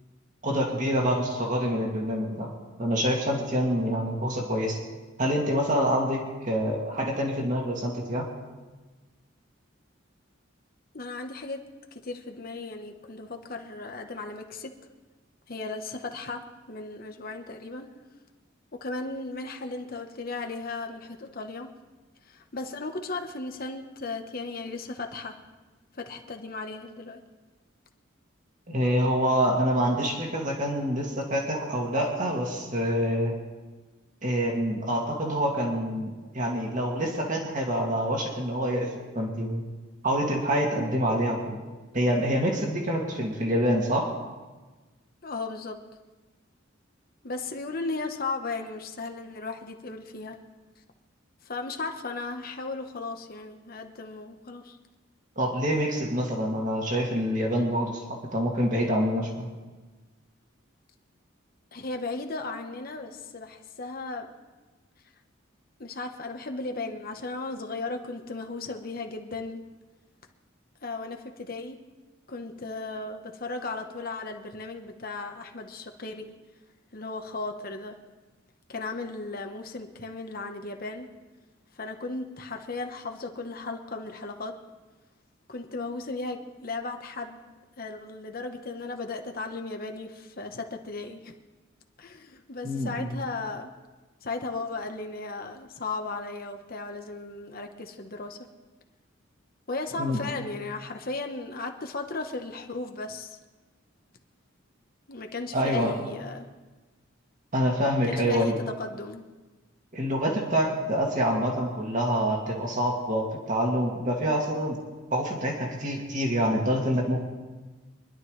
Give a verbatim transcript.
قدرة كبيرة بقى تستفادي من البرنامج ده. أنا شايف سانتيان يعني فرصة كويسة. هل أنت مثلا عندك آه، حاجة تانية في دماغك غير سانتيان؟ انا عندي حاجات كتير في دماغي، يعني كنت بفكر اقدم على ميكسيت، هي لسه فاتحة من اسبوعين تقريبا. وكمان المنحة اللي انت قلت لي عليها، منحة ايطاليا. بس انا ما كنتش اعرف ان سانت تياني يعني لسه فاتحة فاتح التقديم عليها دلوقتي. إيه هو أنا ما عنديش فكرة إذا كان لسه فاتح أو لأ، بس آه، إيه أعتقد هو كان يعني لو لسه فاتح هيبقى على وشك إن هو يقفل. فأنت حاولي تلحقي تقدمي عليها وكده. هي هي ميكس دي كانت في, في اليابان صح؟ اه بالظبط. بس بيقولوا ان هي صعبة، يعني مش سهل ان الواحد يتقبل فيها. فمش عارفة، انا هحاول وخلاص، يعني هقدم وخلاص. طب ليه ميكسد مثلا؟ أنا شايف اليابان برضه ثقافتها ممكن بعيد عننا شوية. هي بعيدة عننا بس بحسها، مش عارفة، أنا بحب اليابان عشان أنا وأنا صغيرة كنت مهووسة بيها جدا. آه، وأنا في ابتدائي كنت آه، بتفرج على طول على البرنامج بتاع أحمد الشقيري اللي هو خاطر ده. كان عامل موسم كامل عن اليابان، فأنا كنت حرفيا حافظة كل حلقة من الحلقات. كنت مهووسة بيها لأبعد حد، آه، لدرجة إن أنا بدأت أتعلم ياباني في ستة ابتدائي. بس مم. ساعتها ساعتها بابا قال لي ان هي صعبة عليا وبتاع، ولازم اركز في الدراسة. وهي صعبة فعلا، مم. يعني حرفيا قعدت فترة في الحروف بس. ما كانش في اي أيوه أنا ما فاهمك. كانش في اي أيوه تقدم. اللغات بتاعت آسيا عامة كلها بتبقى صعبة في التعلم، بيبقى فيها أصلا الحروف بتاعتها كتير كتير يعني لدرجة إنك ممكن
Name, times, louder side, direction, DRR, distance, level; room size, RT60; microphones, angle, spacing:
voice 1, 0.4-2.5 2.8-4.8 5.2-8.3 28.7-33.3 34.2-38.9 39.1-39.6 40.0-41.6 41.9-44.1 55.4-58.0 58.3-59.5 92.6-93.1 100.0-100.2 105.5-106.0 107.5-108.5 109.9-114.8 115.1-117.2, equal, 40° right, -1 dB, 2.3 m, -26 dB
voice 2, 10.9-11.6 11.9-14.7 15.5-17.9 18.7-21.7 22.2-25.4 25.9-27.2 45.2-45.8 47.2-50.4 51.4-54.8 61.7-64.3 65.8-69.6 70.8-71.8 72.3-76.3 76.9-78.0 78.7-81.1 81.7-84.6 85.5-87.4 87.8-91.3 92.0-93.7 94.2-98.5 99.7-103.4 105.1-106.5 108.0-109.3, left 3 dB, 45° left, 4 dB, 1.0 m, -36 dB
25.5 x 11.5 x 3.3 m, 1.2 s
head